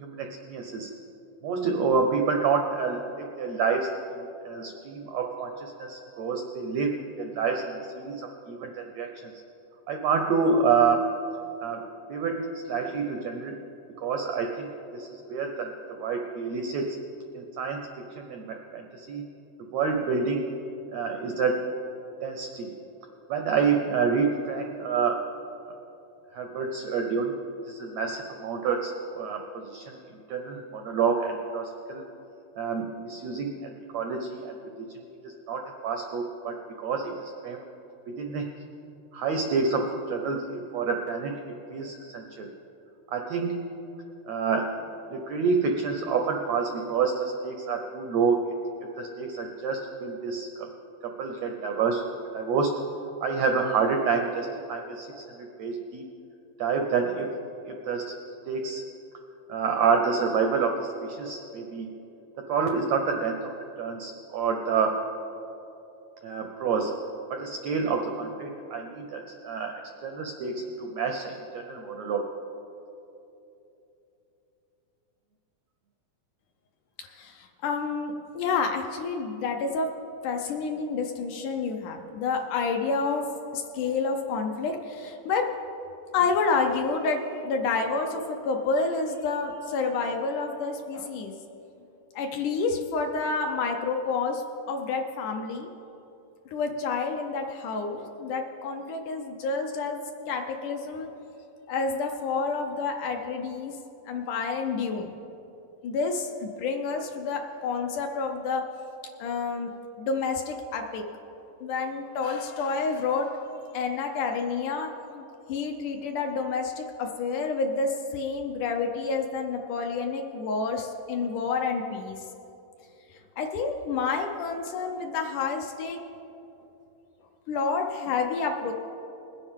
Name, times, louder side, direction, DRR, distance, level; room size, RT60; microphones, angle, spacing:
voice 1, 0.0-0.9 1.4-9.3 9.9-11.1 11.6-13.6 14.0-17.0 17.3-19.3 19.7-20.4 20.9-21.6 22.2-22.7 23.3-25.2 26.3-27.4 27.6-30.0 30.3-32.0 32.6-34.8 35.2-37.6 38.1-38.5 39.1-41.4 41.7-42.5 43.1-43.7 44.3-44.7 45.1-48.4 48.9-50.7 51.0-52.0 52.3-52.7 53.2-56.0 56.6-57.3 57.6-58.2 58.4-58.9 59.5-61.9 62.5-63.5 63.8-65.0 66.2-67.0 67.3-72.2, right 5 dB, 85° right, 3 dB, 1.5 m, -28 dB
voice 2, 77.0-79.9 80.2-83.3 83.5-85.5 86.1-91.3 92.2-95.7 96.5-101.1 101.7-103.8 104.1-105.1 105.8-108.7 109.2-109.7 110.0-111.0 111.6-113.4 113.7-122.2 123.4-126.0 127.5-128.7, left 4 dB, 75° left, 3 dB, 2.0 m, -29 dB
21.0 x 9.9 x 3.7 m, 2.9 s
omnidirectional pair, 4.0 m